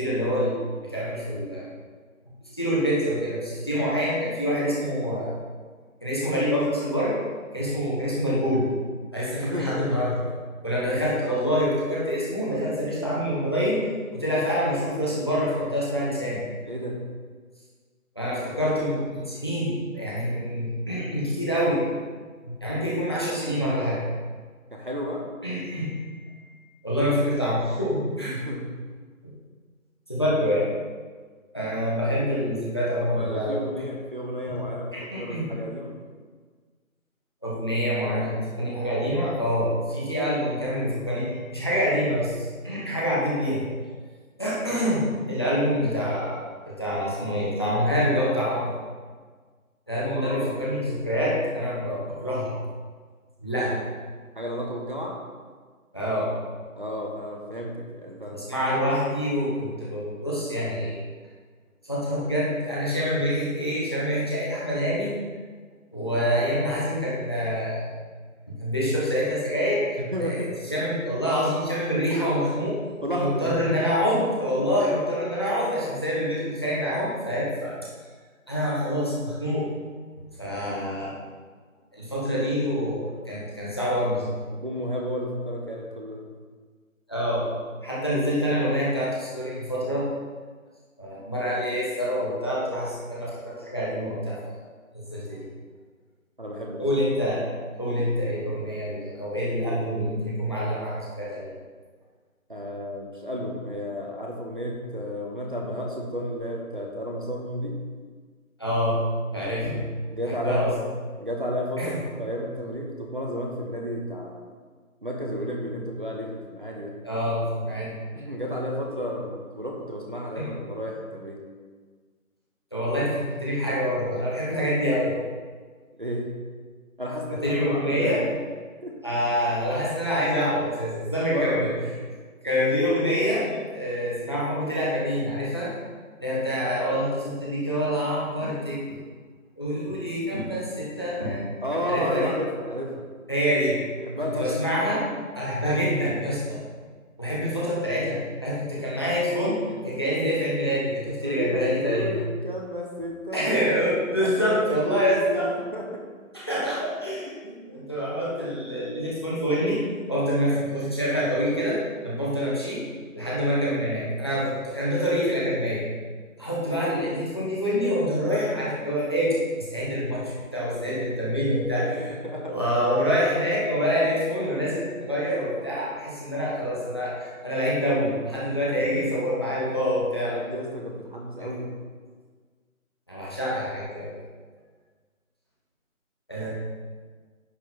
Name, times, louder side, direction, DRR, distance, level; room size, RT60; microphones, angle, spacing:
voice 1, 0.0-1.6 2.5-5.3 6.0-7.1 7.5-8.6 9.1-10.2 10.6-13.7 14.1-16.4 18.1-21.8 22.4-24.0 25.4-26.5 26.8-28.4 29.2-29.3 30.1-30.6 31.5-33.5 34.9-35.5 37.4-43.7 44.4-48.7 49.9-52.5 53.4-53.7 55.9-56.3 58.3-61.0 61.8-65.1 65.9-67.9 68.5-70.4 70.7-72.8 73.1-77.7 78.5-79.6 80.4-81.1 81.9-84.4 87.1-87.4 87.8-90.0 91.0-94.6 95.1-95.5 96.8-97.4 97.8-101.4 108.6-109.0 109.3-109.8 110.4-110.7 111.8-111.9 117.0-117.9 120.4-120.5 122.7-125.1 127.4-128.2 129.0-131.7 132.4-135.7 136.2-138.8 139.6-141.4 141.9-142.3 143.3-143.8 144.3-145.0 145.3-146.6 147.2-149.6 149.8-152.1 153.3-155.5 156.3-157.3 157.6-159.8 160.1-162.8 163.1-165.8 166.4-172.1 172.4-180.4 183.1-184.1 186.3-186.5, equal, 20° left, -7 dB, 1.4 m, -26 dB
voice 2, 9.5-9.9 16.6-17.0 24.7-25.2 28.2-28.8 33.1-35.9 50.2-50.6 54.3-55.2 56.7-58.4 70.0-70.5 73.0-73.8 84.5-86.3 96.4-96.8 102.5-107.8 110.1-110.9 111.2-114.4 115.0-117.0 118.1-121.4 126.0-126.4 127.0-128.2 128.8-128.9 131.2-131.8 141.6-143.0 144.0-144.6 151.2-153.8 154.2-156.1 157.4-157.6 171.8-172.6 178.8-179.2 180.2-181.7 186.4-186.5, equal, 35° right, 0 dB, 1.2 m, -32 dB
10.0 x 5.1 x 5.9 m, 1.5 s
figure-of-eight pair, 170°, 42 cm